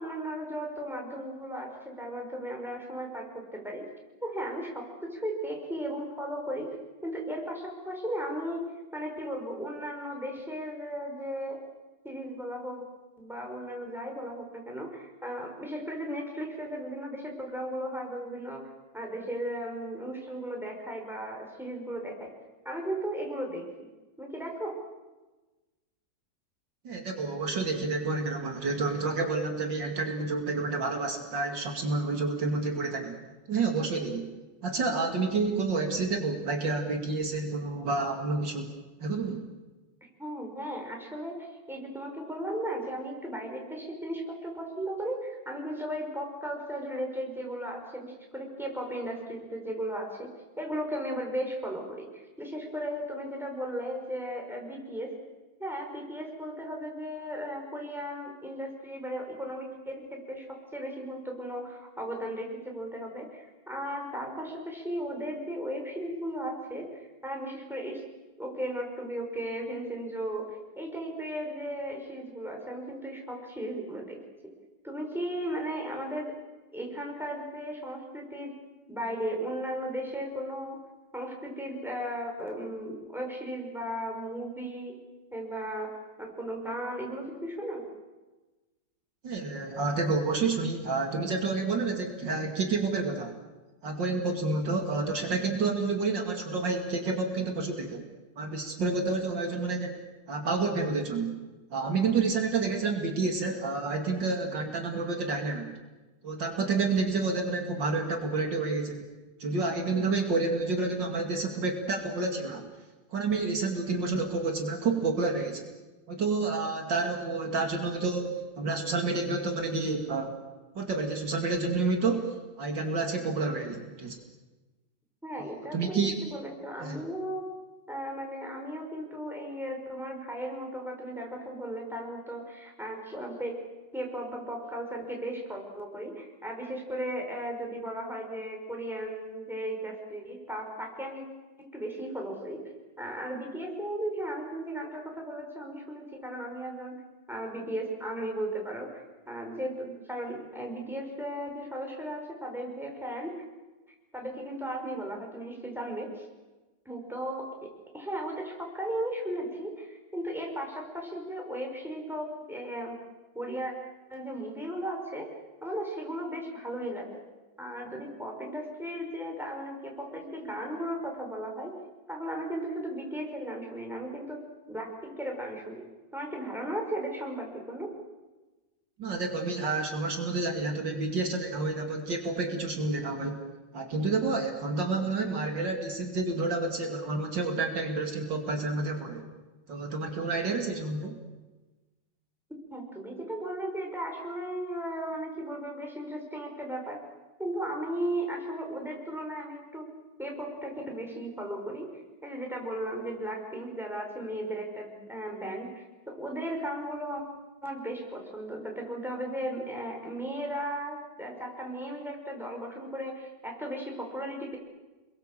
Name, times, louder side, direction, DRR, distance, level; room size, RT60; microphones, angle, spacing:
voice 1, 0.0-3.9 4.2-6.7 7.0-11.6 12.0-12.8 13.2-18.7 18.9-22.3 22.7-23.9 24.2-24.8 40.2-50.3 50.6-55.2 55.6-60.5 60.7-68.0 68.4-74.2 74.8-76.3 76.7-78.5 78.9-80.8 81.1-85.0 85.3-87.8 125.2-126.0 126.3-127.4 127.9-133.5 133.9-141.2 141.6-142.6 143.0-147.0 147.3-148.9 149.3-153.4 154.1-156.3 156.9-163.0 163.3-163.7 164.1-165.3 165.6-167.1 167.6-171.7 172.1-174.4 174.7-175.8 176.1-177.9 192.7-197.0 197.4-199.9 200.2-201.9 202.2-207.2 207.6-214.6, right 1 dB, ahead, 1 dB, 5.4 m, -36 dB
voice 2, 26.8-33.2 33.5-34.3 34.6-38.7 39.0-39.4 89.2-93.3 93.8-98.0 98.4-100.0 100.3-101.3 101.7-105.7 106.2-109.0 109.4-112.7 113.1-115.6 116.1-120.3 120.8-124.2 125.7-126.2 126.8-127.0 179.0-183.4 183.7-189.2 189.7-191.2, right 3 dB, 65° right, 3 dB, 3.1 m, -29 dB
30.0 x 22.0 x 7.6 m, 1.2 s
omnidirectional pair, 2.1 m